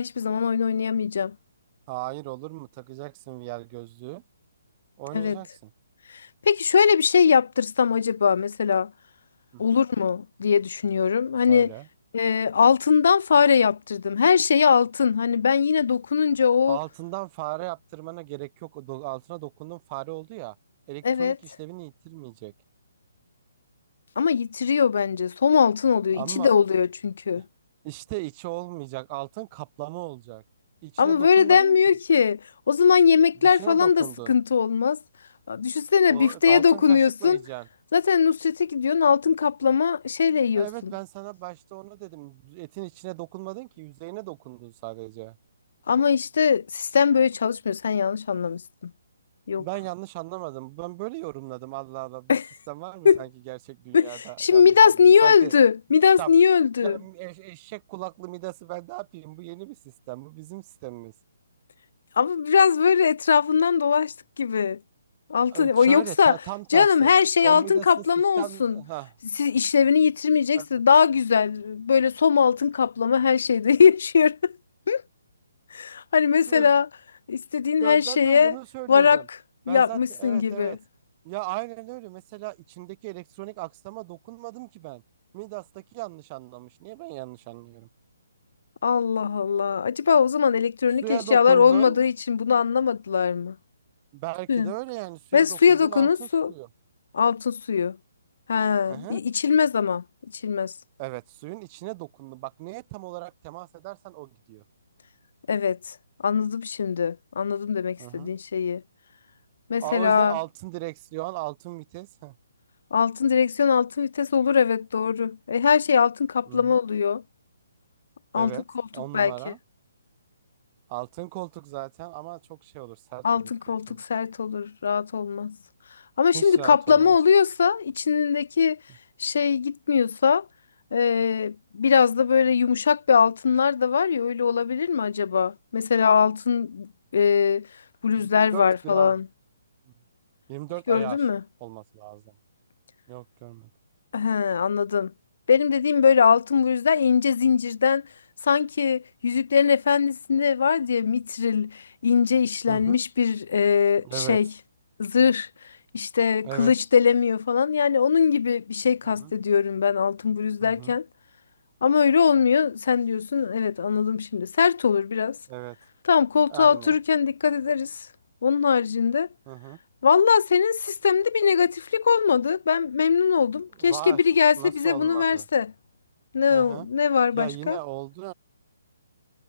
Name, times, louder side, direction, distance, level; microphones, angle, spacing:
voice 1, 0.0-1.3 5.1-5.4 6.4-8.9 9.6-11.7 12.1-16.8 21.0-21.4 24.2-27.4 31.0-32.4 32.7-35.0 35.5-37.4 37.9-40.9 45.9-48.9 49.5-49.6 52.3-52.4 53.0-53.2 53.9-57.0 62.2-64.1 64.4-64.8 65.3-66.4 66.7-68.8 69.4-74.5 74.9-75.0 75.7-76.9 77.3-78.5 78.9-79.2 79.7-80.8 88.8-93.5 94.5-94.7 95.3-96.5 97.1-98.0 98.5-100.0 100.4-100.7 105.5-105.9 106.2-108.8 109.7-110.4 112.9-117.2 118.3-118.5 119.1-119.3 123.2-125.6 126.2-128.8 129.2-130.4 130.9-137.7 138.0-139.2 140.9-141.4 144.1-145.1 145.5-148.0 148.4-154.5 155.0-155.5 155.9-161.0 161.8-165.4 166.0-168.1 168.4-169.3 170.0-175.7 176.3-177.8, left 6 dB, 50° left, 1.5 m, -21 dB
voice 2, 1.9-4.2 5.0-5.7 9.5-9.6 11.5-11.9 16.7-20.6 20.9-22.5 26.1-26.6 27.8-30.4 30.8-31.8 33.6-34.3 36.1-37.7 40.5-45.4 49.6-52.3 52.7-55.6 56.2-56.3 56.8-59.8 60.1-61.1 65.5-67.1 67.4-68.0 68.4-69.1 70.5-70.7 76.5-76.7 77.8-79.3 79.7-80.8 81.2-85.0 85.3-87.9 91.0-92.0 94.1-96.7 98.9-99.2 101.0-104.6 108.0-108.3 109.8-112.3 116.5-116.8 118.3-118.6 118.9-119.6 120.9-123.2 123.9-124.0 126.3-127.2 138.1-139.1 140.5-141.2 141.6-142.3 143.1-143.7 152.7-153.0 154.0-154.4 156.4-156.7 159.2-159.3 160.6-161.0 165.5-165.8 166.5-167.0 169.5-169.8 173.8-174.2 174.6-175.5 176.5-176.9 177.3-178.3, right 24 dB, 20° right, 5.9 m, -37 dB
hypercardioid pair, 175°, 0 cm